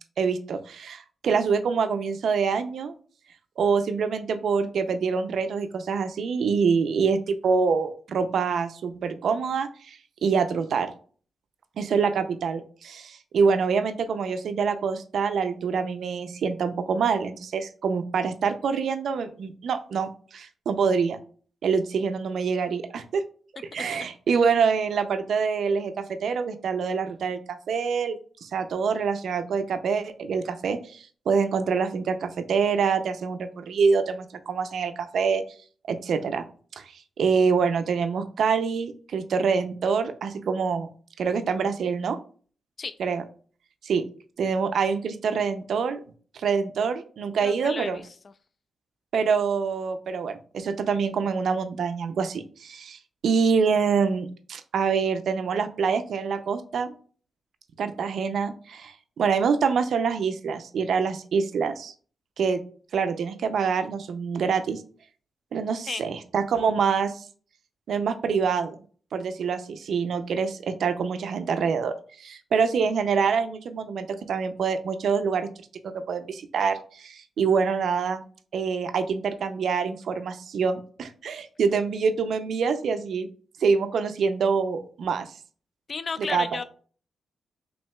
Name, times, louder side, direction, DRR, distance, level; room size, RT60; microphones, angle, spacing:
voice 1, 0.2-2.9 3.6-10.9 11.8-21.2 21.6-23.2 23.7-27.4 27.7-35.4 35.9-36.4 36.8-36.9 37.2-40.9 41.2-42.2 43.0-43.2 43.8-44.0 44.4-46.0 46.3-48.0 49.1-56.9 57.8-61.9 62.4-62.6 62.9-64.8 65.5-67.2 67.9-68.8 69.1-75.5 75.9-78.2 78.5-83.3 83.6-85.3 86.2-86.5, right 5 dB, 75° right, 9 dB, 0.4 m, -25 dB
voice 2, 47.4-48.1 65.8-66.0 85.9-86.6, left 4 dB, 45° left, 13 dB, 0.3 m, -33 dB
5.3 x 2.7 x 2.2 m, 0.43 s
cardioid pair, 85°, 0 cm